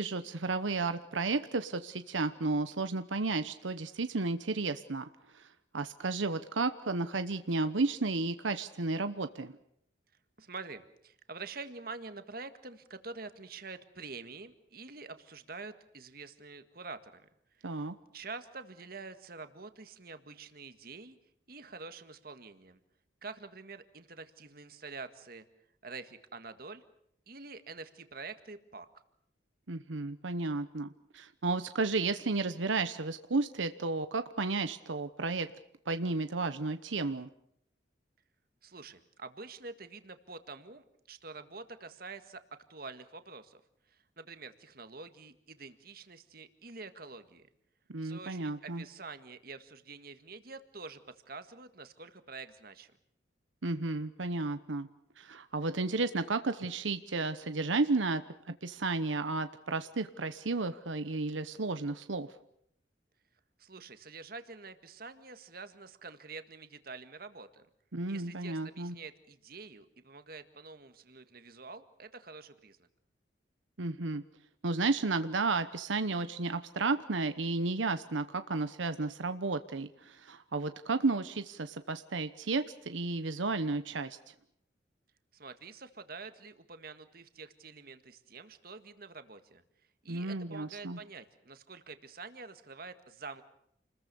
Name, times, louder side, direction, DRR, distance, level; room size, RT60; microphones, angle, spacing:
voice 1, 0.0-5.1 5.3-5.5 5.7-9.5 17.6-17.9 29.7-35.5 35.9-37.3 47.9-48.8 53.6-54.9 55.2-58.2 58.5-62.3 67.9-68.9 73.8-74.2 74.6-84.3 90.1-91.0, right 3 dB, 85° right, 10 dB, 1.0 m, -33 dB
voice 2, 10.4-17.3 17.5-21.2 21.5-22.8 23.2-25.4 25.8-26.8 27.3-28.9 38.6-42.4 42.7-43.6 43.9-47.5 48.0-52.9 63.6-67.7 68.1-72.9 85.3-89.6 90.0-93.4, right 4 dB, 50° right, 10 dB, 1.8 m, -47 dB
29.0 x 21.0 x 7.0 m, 0.73 s
head